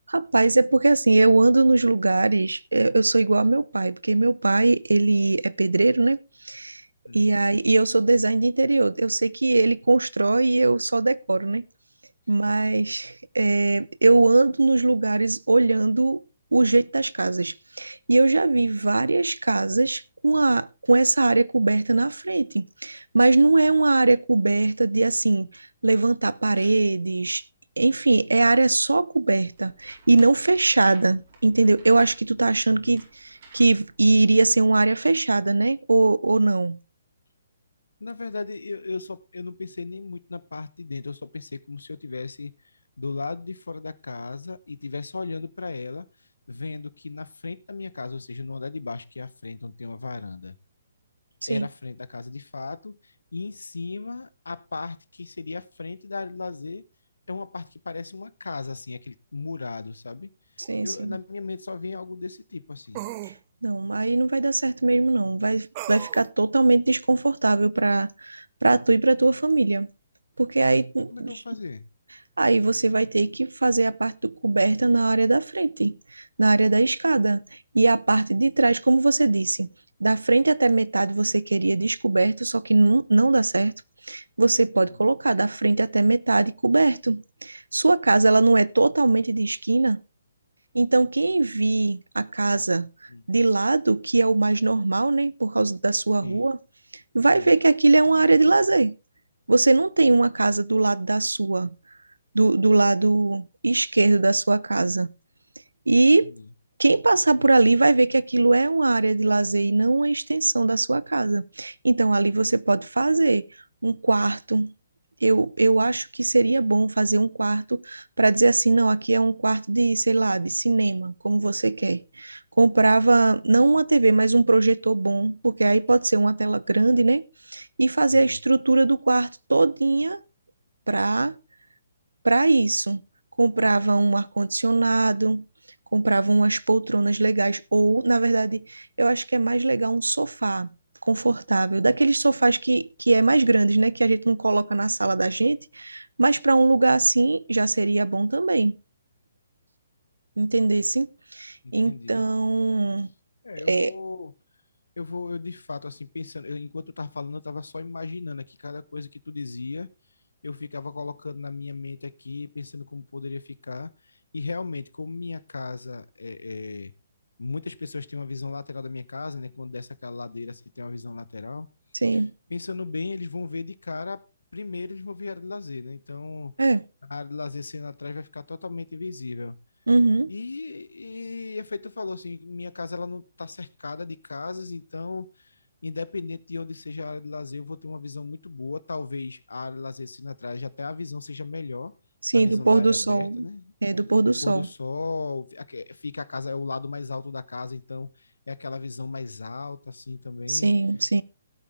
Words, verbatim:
Rapaz, é porque assim, eu ando nos lugares, eu, eu sou igual ao meu pai, porque meu pai, ele é pedreiro, né? E aí, e eu sou design de interior. Eu sei que ele constrói e eu só decoro, né? Mas é, eu ando nos lugares olhando o jeito das casas. E eu já vi várias casas com, a, com essa área coberta na frente. Mas não é uma área coberta de assim, levantar paredes. Enfim, é área só coberta e não fechada, entendeu? Eu acho que tu tá achando que, que iria ser uma área fechada, né? Ou, ou não? Na verdade, eu, eu só eu não pensei nem muito na parte de dentro, eu só pensei como se eu tivesse do lado de fora da casa e tivesse olhando para ela, vendo que na frente da minha casa, ou seja, no andar de baixo, que é a frente onde tem uma varanda, era a Sim. frente da casa de fato, e em cima a parte que seria a frente da área de lazer é uma parte que parece uma casa, assim, aquele murado, sabe? Sim, Eu, na sim. minha mente só vem algo desse tipo, assim. Não, aí não vai dar certo mesmo, não. Vai, vai ficar totalmente desconfortável para para tu e para tua família. Porque aí, Como é que eu vou fazer? aí você vai ter que fazer a parte do coberta na área da frente, na área da escada. E a parte de trás, como você disse, da frente até metade você queria descoberto, só que não, não dá certo. Você pode colocar da frente até metade coberto. Sua casa, ela não é totalmente de esquina, então, quem vir a casa de lado, que é o mais normal, né, por causa da sua Sim, rua, vai ver sim. que aquilo é uma área de lazer. Você não tem uma casa do lado da sua, do, do lado esquerdo da sua casa. E Entendi. quem passar por ali vai ver que aquilo é uma área de lazer e não uma extensão da sua casa. Então, ali você pode fazer um quarto. Eu, eu acho que seria bom fazer um quarto para dizer assim, não, aqui é um quarto de, sei lá, de cinema, como você quer. Comprava, não uma T V, mas um projetor bom, porque aí pode ser uma tela grande, né? E fazer a Uhum. estrutura do quarto todinha para para isso. Comprava um ar-condicionado, comprava umas poltronas legais, ou, na verdade, eu acho que é mais legal um sofá confortável, daqueles sofás que, que é mais grandes, né? Que a gente não coloca na sala da gente, mas para um lugar assim já seria bom também, entendesse? Entendi. Então, É, eu é, vou, eu vou, eu de fato, assim, pensando, eu, enquanto eu tava falando, eu tava só imaginando aqui cada coisa que tu dizia, eu ficava colocando na minha mente aqui, pensando como poderia ficar, e realmente, como minha casa, é, é, muitas pessoas têm uma visão lateral da minha casa, né, quando desce aquela ladeira, assim, tem uma visão lateral, sim, pensando bem, eles vão ver de cara, primeiro eles vão ver a área de lazer, né, então, é, a área de lazer sendo atrás vai ficar totalmente invisível. uhum, E, e é feito falou assim, minha casa ela não está cercada de casas, então independente de onde seja a área de lazer, eu vou ter uma visão muito boa. Talvez a área de lazer sendo atrás, até a visão seja melhor, a sim, do visão da pôr do área aberta, sol, né? é, do pôr do Do pôr do sol, sol, aque- fica a casa é o lado mais alto da casa, então é aquela visão mais alta assim também. sim, sim.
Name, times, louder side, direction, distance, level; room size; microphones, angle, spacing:
voice 1, 0.0-6.2 6.4-6.8 7.1-11.6 12.3-16.2 16.5-27.4 27.8-36.8 51.5-51.7 60.7-61.2 63.6-69.9 70.4-71.3 72.4-77.4 77.7-79.7 80.0-83.7 84.1-90.0 90.7-92.9 93.3-96.6 97.1-98.9 99.5-101.7 102.3-105.1 105.9-106.3 106.8-113.4 113.8-114.7 115.2-127.2 127.5-130.2 130.9-131.3 132.2-133.0 133.4-135.4 135.9-140.7 141.1-148.7 150.4-153.1 153.6-153.9 172.0-172.3 176.6-176.8 179.9-180.3 192.2-193.5 193.8-194.7 200.5-201.2, right 2 dB, 80° right, 0.6 m, -21 dB
sound 1, 29.3-34.6, right 3 dB, 55° right, 4.6 m, -53 dB
voice 2, 32.4-33.0 38.0-42.5 43.0-46.1 46.5-50.6 51.5-56.8 57.3-60.3 60.8-63.1 71.1-71.9 93.1-93.2 96.2-96.4 97.3-97.5 106.2-106.5 128.1-128.4 151.6-152.2 153.4-154.3 155.0-159.9 160.4-166.9 167.4-171.7 172.1-172.2 172.5-174.2 174.5-176.5 177.0-179.6 180.3-185.5 185.8-191.9 192.3-193.7 194.4-200.7, left 4 dB, 75° left, 0.8 m, -35 dB
sound 2, 60.6-60.7 62.9-63.4 65.7-66.3, right 18 dB, 30° right, 0.5 m, -35 dB
16.5 x 8.5 x 3.4 m
figure-of-eight pair, 130°, 0 cm